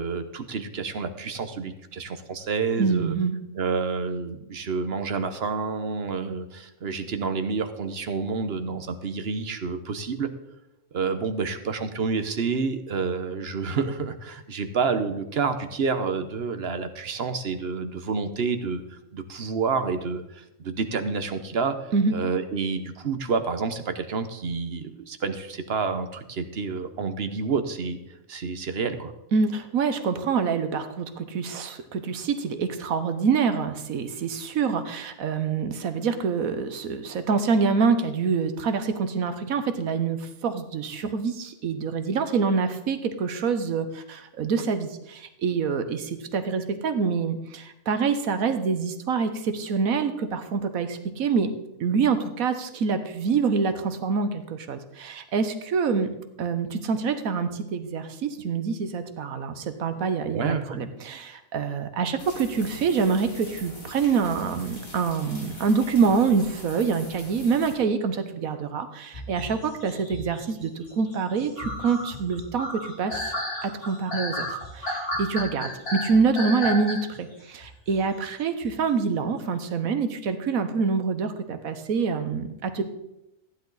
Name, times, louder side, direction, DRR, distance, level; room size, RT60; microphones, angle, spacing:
voice 1, 0.0-3.1 3.6-10.3 10.9-28.0 28.3-29.1 60.3-60.8, right 5 dB, 50° right, 10 dB, 1.1 m, -29 dB
voice 2, 2.8-3.4 21.9-22.1 29.3-51.5 51.8-56.1 56.4-60.4 60.7-73.3 73.6-82.8, right 5 dB, 80° right, 9 dB, 1.4 m, -26 dB
sound 1, 62.2-67.7, left 1 dB, 85° left, 3.9 m, -43 dB
sound 2, 69.1-77.3 77.6-78.0 78.6-78.7 79.1-79.4, left 1 dB, 40° left, 2.7 m, -33 dB
15.0 x 10.5 x 4.0 m, 0.90 s
omnidirectional pair, 1.4 m